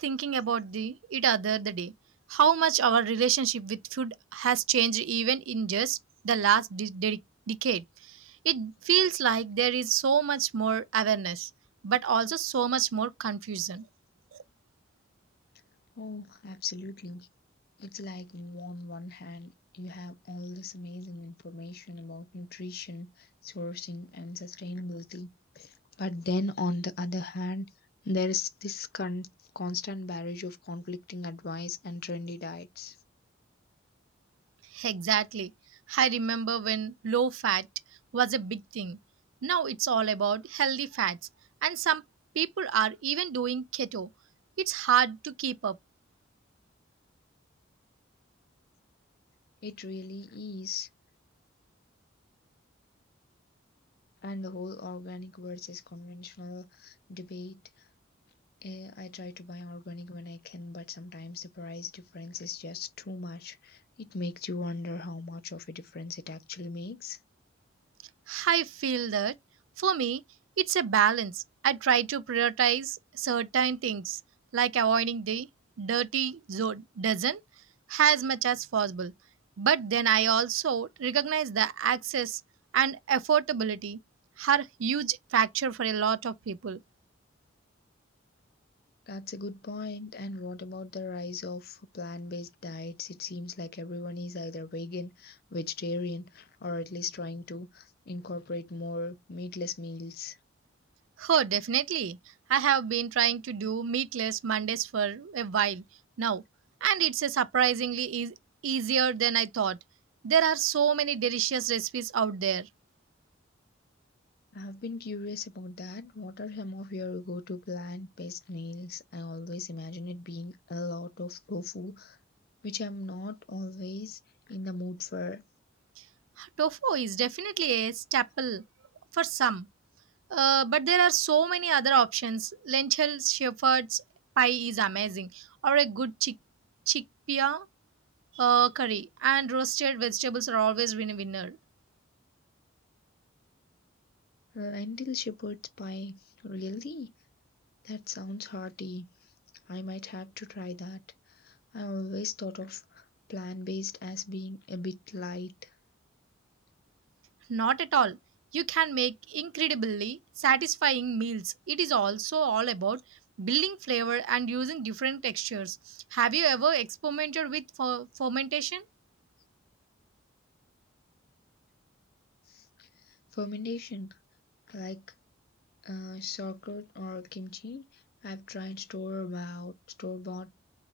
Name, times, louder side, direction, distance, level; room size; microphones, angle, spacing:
voice 1, 0.0-1.9 2.3-6.0 6.2-7.2 7.5-7.8 8.4-11.5 11.8-13.8 34.7-35.5 35.9-37.7 38.1-39.0 39.4-41.2 41.6-42.0 42.4-44.1 44.6-45.8 68.3-69.3 69.8-70.2 70.6-74.2 74.5-75.5 75.8-77.4 77.9-79.1 79.6-82.4 82.7-84.0 84.4-86.8 101.2-102.2 102.5-105.8 106.2-106.4 106.8-108.3 108.6-109.8 110.2-112.7 126.4-128.6 129.1-129.7 130.3-134.0 134.4-136.3 136.9-137.0 137.3-137.7 138.4-141.6 157.5-158.2 158.5-163.0 163.4-165.8 166.1-168.8, right 8 dB, 85° right, 0.4 m, -27 dB
voice 2, 16.0-17.3 17.8-25.3 25.6-25.7 26.0-27.7 28.0-29.3 29.6-33.0 49.6-50.9 54.2-57.6 58.6-63.8 64.1-67.2 89.1-100.4 114.5-122.2 122.6-124.2 124.5-125.4 144.5-147.1 147.8-149.1 149.7-151.0 151.4-155.5 172.5-172.9 173.3-174.1 174.7-175.0 175.8-177.8 178.2-179.7 180.0-180.5, left 3 dB, 50° left, 0.5 m, -37 dB
4.0 x 2.5 x 4.7 m
head